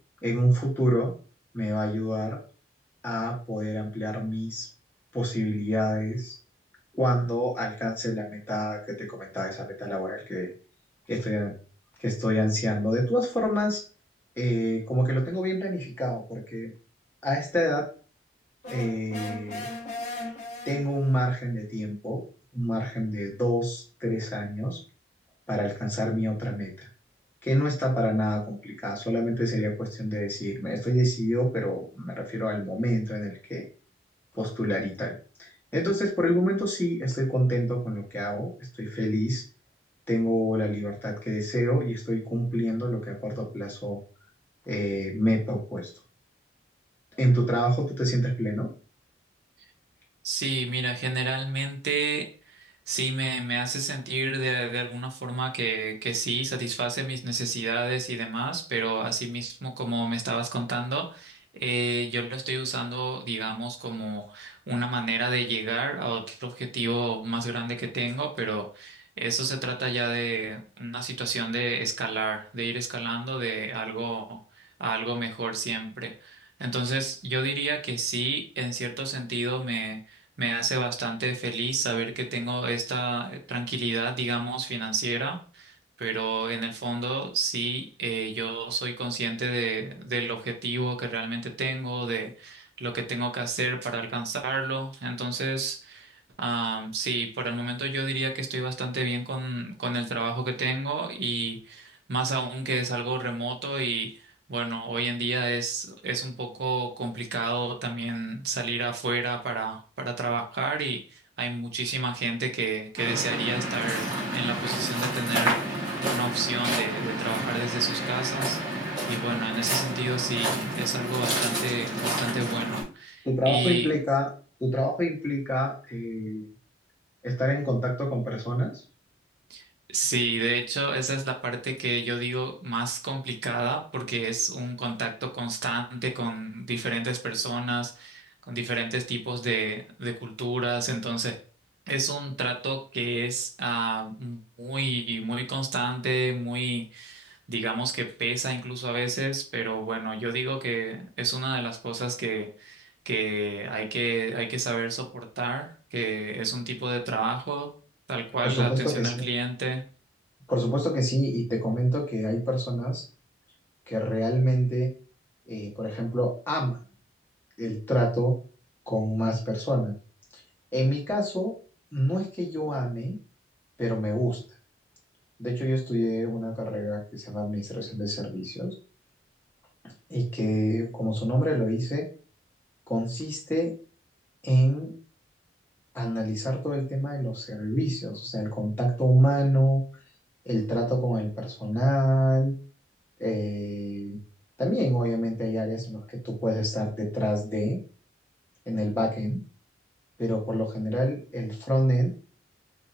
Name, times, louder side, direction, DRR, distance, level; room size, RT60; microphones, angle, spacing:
voice 1, 0.2-1.1 1.5-2.4 3.0-4.7 5.1-6.3 6.9-10.5 11.1-11.5 12.0-13.8 14.4-16.7 17.2-17.8 18.7-19.7 20.7-22.2 22.5-24.8 25.5-26.9 27.4-33.6 34.3-39.4 40.1-44.0 44.7-45.9 47.2-48.7 123.2-124.3 124.6-126.4 127.2-128.7 158.4-159.3 160.5-163.0 163.9-164.9 165.5-166.8 167.6-168.3 168.9-169.9 170.3-170.4 170.7-171.5 171.9-173.2 173.8-174.4 175.4-178.7 180.1-182.0 182.9-183.7 184.4-184.9 185.9-189.8 190.4-192.5 193.2-194.2 194.6-197.8 198.7-199.4 200.2-202.1, equal, 10° left, -3 dB, 1.0 m, -27 dB
sound 1, 18.6-21.3, left 2 dB, 40° left, 0.7 m, -37 dB
voice 2, 50.2-96.1 96.4-123.9 129.5-129.6 129.9-141.4 141.9-157.7 158.1-159.8, right 3 dB, 65° right, 4 dB, 0.6 m, -30 dB
Waves surf, 113.0-122.8, right 1 dB, 25° right, 1.2 m, -30 dB
4.0 x 2.7 x 2.6 m, 0.37 s
head